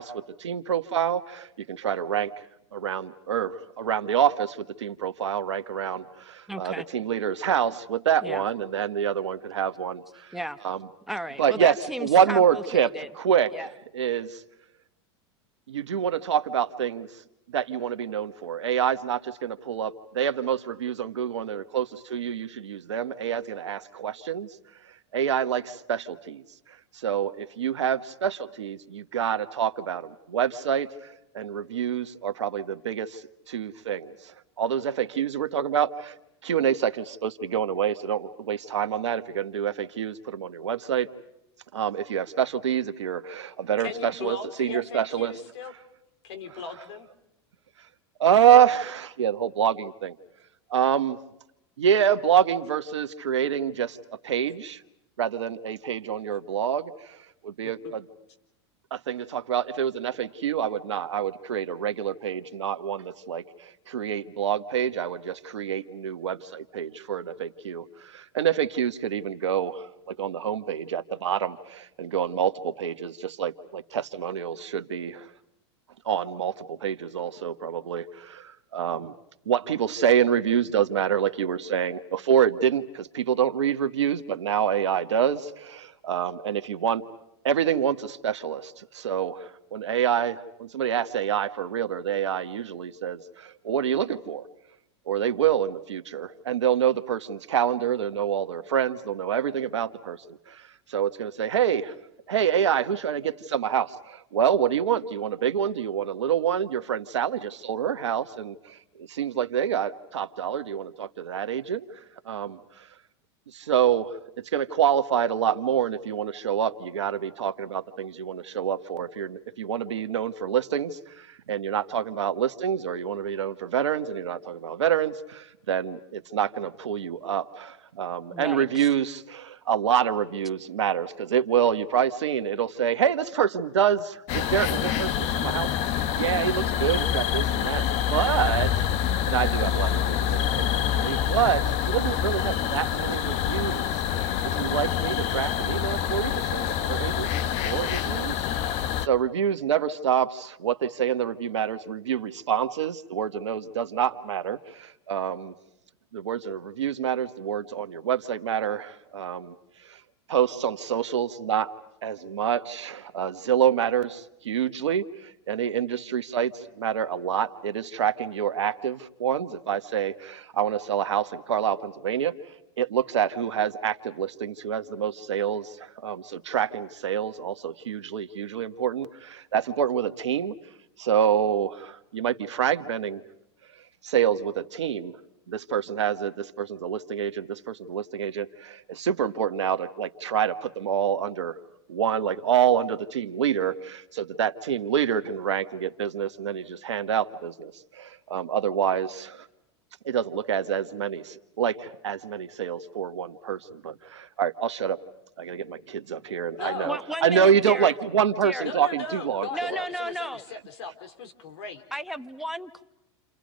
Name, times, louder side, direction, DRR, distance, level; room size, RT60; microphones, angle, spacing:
voice 1, 0.0-2.3 2.7-10.3 10.6-10.8 11.4-13.7 13.9-14.4 15.7-17.1 17.5-24.5 25.1-26.4 26.9-36.2 36.4-41.1 41.7-45.3 48.2-50.1 50.7-51.2 51.8-54.0 54.2-54.8 55.2-57.2 57.4-58.0 58.9-75.3 76.0-79.1 79.5-87.0 87.4-94.4 95.1-102.0 102.3-111.8 112.2-112.6 113.5-138.9 139.3-143.9 144.1-147.3 147.5-155.5 156.1-159.5 159.8-160.0 160.3-161.7 162.0-172.3 172.8-180.5 181.0-183.2 184.0-185.2 185.5-191.6 191.9-199.5 200.0-205.0 205.4-209.8, right 9 dB, 85° right, 10 dB, 1.2 m, -27 dB
voice 2, 6.5-6.8 8.2-8.4 10.3-10.6 11.1-13.1 13.5-13.7 128.3-128.9 206.8-207.9 208.4-208.7 209.5-210.4 211.9-212.8, equal, ahead, 10 dB, 1.1 m, -34 dB
voice 3, 43.8-45.7 46.2-47.1 57.6-57.9 206.6-206.9 208.6-211.8, left 5 dB, 70° left, 7 dB, 3.8 m, -37 dB
sound 1, 134.3-149.1, left 10 dB, 50° left, 1.2 m, -26 dB
29.5 x 29.0 x 5.2 m, 0.83 s
hypercardioid pair, 100°, 15 cm